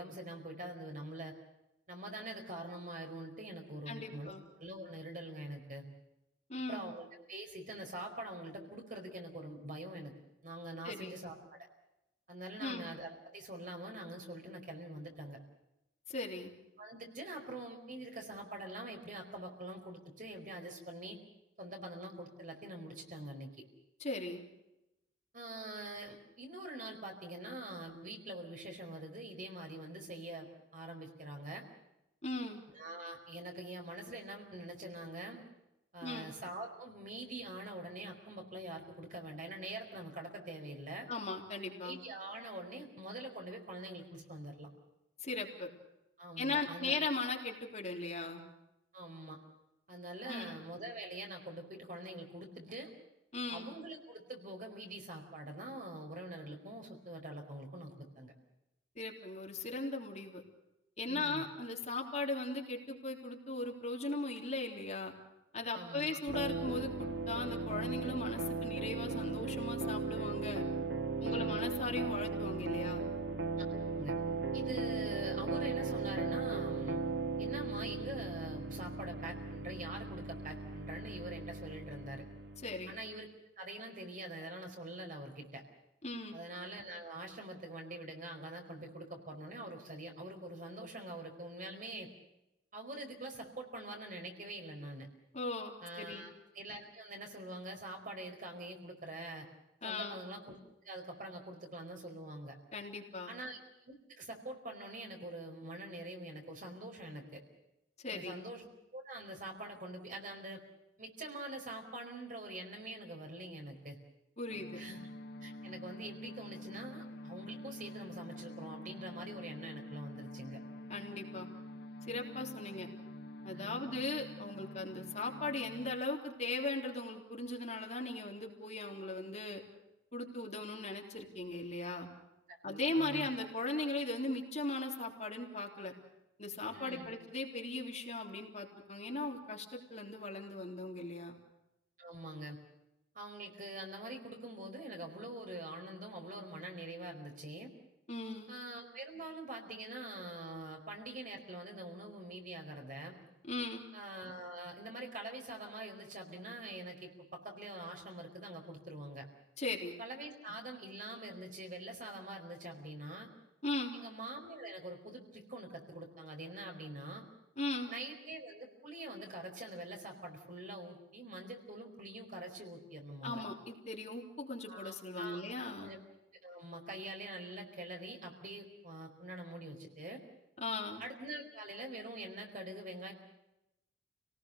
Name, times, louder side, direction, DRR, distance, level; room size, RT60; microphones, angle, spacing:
voice 1, 0.0-1.3 1.9-5.8 6.7-10.1 10.4-11.7 12.3-15.4 16.8-21.2 21.6-23.5 25.3-31.6 32.7-35.4 35.9-41.1 41.8-44.7 46.2-47.0 48.9-49.4 49.9-52.9 53.5-58.3 61.1-61.4 65.7-66.2 71.2-71.6 73.9-74.2 74.5-77.0 77.4-82.2 82.9-83.3 83.6-85.6 86.3-92.1 92.7-95.1 95.8-99.5 99.8-100.4 100.8-102.6 103.3-107.4 108.1-108.7 108.9-110.6 111.0-114.0 114.7-115.0 115.4-120.6 123.5-123.8 132.5-133.3 136.7-137.1 142.0-142.6 143.1-147.7 148.5-153.2 153.9-159.3 160.0-163.3 163.9-167.3 167.9-173.4 174.7-175.4 175.8-176.0 176.4-180.2 181.0-183.1, right 1 dB, 45° right, 3 dB, 4.8 m, -45 dB
voice 2, 3.9-4.4 6.5-6.9 10.8-11.1 12.6-12.9 16.1-16.5 24.0-24.4 32.2-32.6 36.0-36.3 41.1-42.0 45.2-45.7 46.4-48.4 50.3-50.6 53.3-53.7 58.9-60.4 61.0-65.1 65.5-70.6 71.2-73.1 82.6-82.9 86.0-86.4 95.3-96.3 99.8-100.2 102.7-103.3 108.0-108.3 114.4-114.8 120.9-121.5 122.0-122.9 123.4-129.6 130.1-132.1 132.6-135.9 136.4-141.4 148.1-148.5 153.4-153.9 159.6-159.9 163.6-164.0 167.6-167.9 173.2-175.9 180.6-181.0, left 2 dB, 40° left, 1 dB, 3.5 m, -38 dB
sound 1, 66.3-83.0, right 3 dB, 70° right, 1.7 m, -37 dB
sound 2, 114.5-125.9, left 1 dB, 60° left, 1.2 m, -47 dB
29.5 x 19.0 x 6.7 m, 0.90 s
head